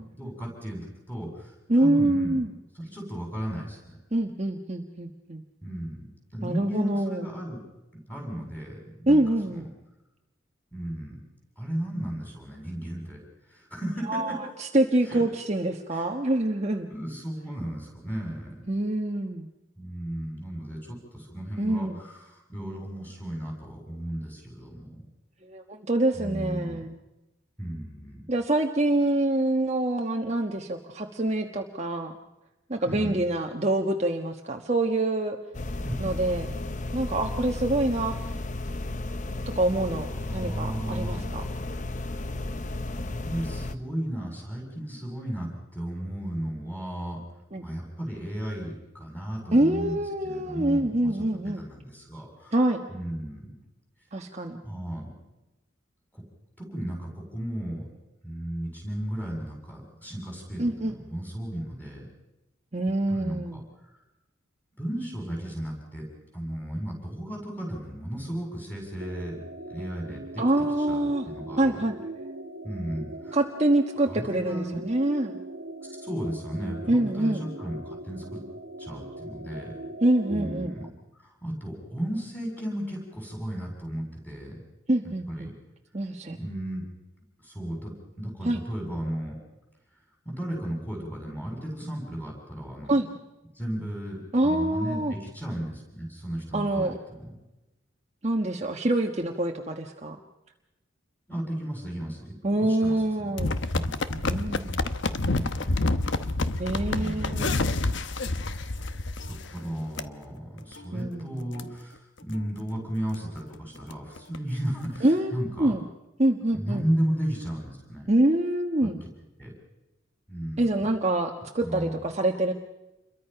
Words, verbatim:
どうかっていうのと、うー多分、ん。それちょっとわからないですね。うんうんうんうんうん。うん。なるほ人間もそれど。があるあるので、うんなんかその、うんうん。うん、あれ何なんでしょうね、人間って。ああ、知的好奇心ですか？うそうなんですかね。うーん。うん、なのでちょっとその辺がうん。いろいろ面白いなとは思うんですけれども。ええ、ほんとですうん。ね。うん。じゃあ、最近の、ななんでしょうか、発明とか、なんか便利うん。な道具と言いますか、そういうので、なんか、あ、これすごいなとか思うの何かありますああ、か？これすごいな、最近すごいなって思うのは、うん。まあ、やっぱり エーアイ かなとうーん、は思うんですけれども、うんうんうまあ、ちょっとベタんうん。なんですが、はい、うん、確かに。まあ、こ特になんかここもう、うん、いちねんぐらいのなんか進化スピードっていうのうんうん。がものすごいので、うーやっぱりなんか、ん。文章だけじゃなくて、あの、今動画とかでもものすごく生成 エーアイ でであきてきちゃうっていうのがあ、はいはい。うん、勝手に作ってあくれるんですれがよね。そうですよね。プうロンプト入れちゃんうん。ったらもう勝手に作っちゃうっていうので、うんううん。ん。あと音声系も結構すごいなと思ってて、うんうんうん。やっぱり、音声。うーん、そう、だだからはい。例えばあの、ま、誰かの声とかでもある程度サンプルがあったら、あの、はい。全部ああの、真似できちゃうんですよね、その人の声っあの、ていうのを。なんでしょう、ひろゆきの声とかですか？あ、できますできます。いお落ちてます、全部。お。うん。へえ。だから、それと、うん。うん、動画組み合わせたりとかしたら、普通にうなんか、ーん。うんうんうん。何でもできちゃうんですよね、うーん。はっきり言って。うえ、じゃ、ん。なんか作ったりとかされてる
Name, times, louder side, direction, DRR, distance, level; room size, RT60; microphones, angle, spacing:
voice 1, 0.0-2.4 2.7-4.0 5.6-7.6 7.9-9.2 9.5-9.7 10.7-11.2 11.6-13.2 13.5-14.4 15.0-15.2 15.9-16.1 16.9-18.7 19.8-25.0 26.1-26.8 27.6-28.2 32.8-33.2 35.8-36.1 40.1-41.2 42.9-47.2 47.6-52.6 52.9-53.6 54.6-55.1 56.1-56.2 56.6-57.9 58.2-62.1 63.1-63.6 64.8-66.1 66.3-69.4 69.7-70.4 70.8-71.8 72.6-73.4 74.0-74.8 75.8-78.4 78.8-79.7 80.3-80.9 81.1-84.6 85.3-85.5 86.3-86.8 87.4-87.9 88.2-89.4 90.2-93.2 93.5-97.3 101.3-103.4 103.7-104.0 105.3-105.7 106.5-106.6 106.9-107.5 109.3-115.7 116.5-118.1 118.8-119.1 119.4-119.5 120.3-120.9 121.6-122.0, right 1 dB, 10° left, 0 dB, 7.7 m, -34 dB
voice 2, 1.7-2.5 4.1-5.4 6.4-7.3 9.1-9.7 14.1-16.9 18.7-19.5 21.6-22.0 25.4-27.0 28.3-32.1 32.7-35.4 36.0-36.6 36.9-38.1 39.5-40.1 40.3-41.4 47.5-47.6 49.5-51.6 52.5-52.8 54.1-54.6 60.6-61.0 62.7-63.6 70.4-71.3 71.6-71.9 73.3-75.4 76.9-77.4 80.0-80.7 84.9-85.5 85.9-86.4 88.4-88.6 92.9-93.1 94.3-95.1 96.5-96.9 98.2-100.2 102.4-103.5 104.1-104.8 106.6-107.7 110.9-111.5 115.0-115.3 115.6-115.8 116.2-116.8 118.1-119.0 120.6-122.5, right 1 dB, 30° right, 3 dB, 1.2 m, -25 dB
sound 1, 35.5-43.8, left 2 dB, 35° left, 0.9 m, -33 dB
sound 2, 69.0-80.9, right 1 dB, 65° right, 1.4 m, -40 dB
sound 3, 103.4-109.6 110.0-110.1 110.6-110.8 111.2-111.3 111.5-111.6 112.2-112.4 112.8-112.9 113.1-113.2 113.5-114.4 115.0-115.1, left 2 dB, 60° left, 1.0 m, -28 dB
28.5 x 22.5 x 5.8 m, 1.0 s
head